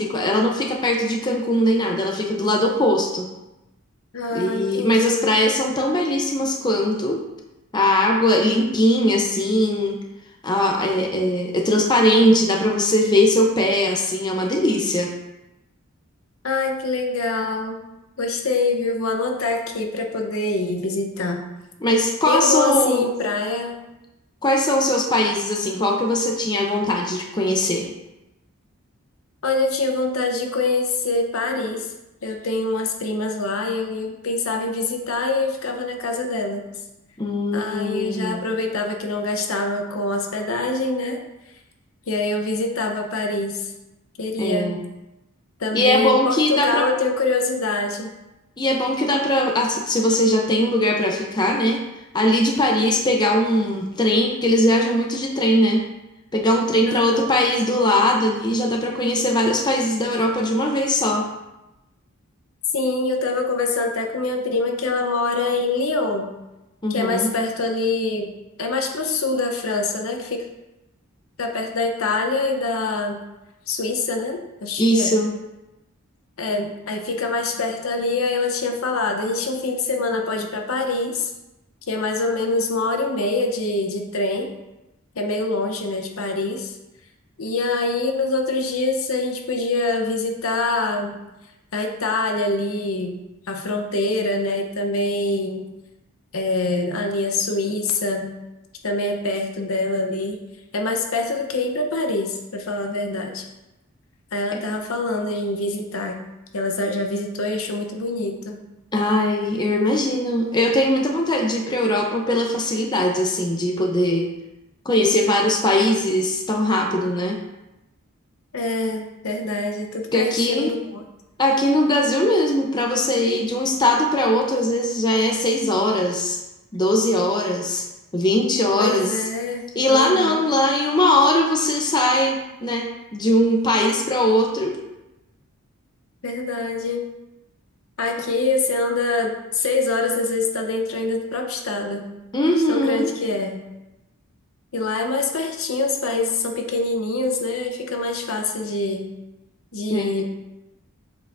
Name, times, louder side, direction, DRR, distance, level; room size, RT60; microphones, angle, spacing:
voice 1, 0.0-3.3 4.3-7.2 7.7-10.0 10.4-15.1 21.8-23.1 24.4-27.9 37.2-38.4 44.4-44.8 45.7-46.8 48.6-51.8 52.1-55.8 56.3-61.3 66.8-67.3 74.8-75.3 104.5-104.6 108.9-114.3 114.8-117.4 120.1-120.7 121.4-126.4 126.7-127.9 128.1-129.1 129.7-134.8 142.3-143.1 149.9-150.2, left 1 dB, 20° left, 1 dB, 0.6 m, -20 dB
voice 2, 4.1-5.3 16.4-17.8 18.2-21.4 22.3-23.7 29.4-31.9 32.2-36.7 37.5-41.2 42.1-43.7 44.2-44.8 45.6-48.1 56.8-57.3 62.7-66.3 66.9-68.3 68.6-70.5 71.4-73.2 73.7-75.1 76.4-81.3 81.9-84.5 85.2-86.7 87.4-91.1 91.7-93.1 93.5-95.7 96.3-98.3 98.8-100.4 100.7-103.4 104.3-106.2 106.5-108.6 118.5-121.1 128.8-130.4 136.2-137.0 138.0-142.1 142.7-143.6 144.7-149.1 149.7-150.2, left 3 dB, 85° left, 3 dB, 0.8 m, -24 dB
7.2 x 5.6 x 2.6 m, 0.97 s
head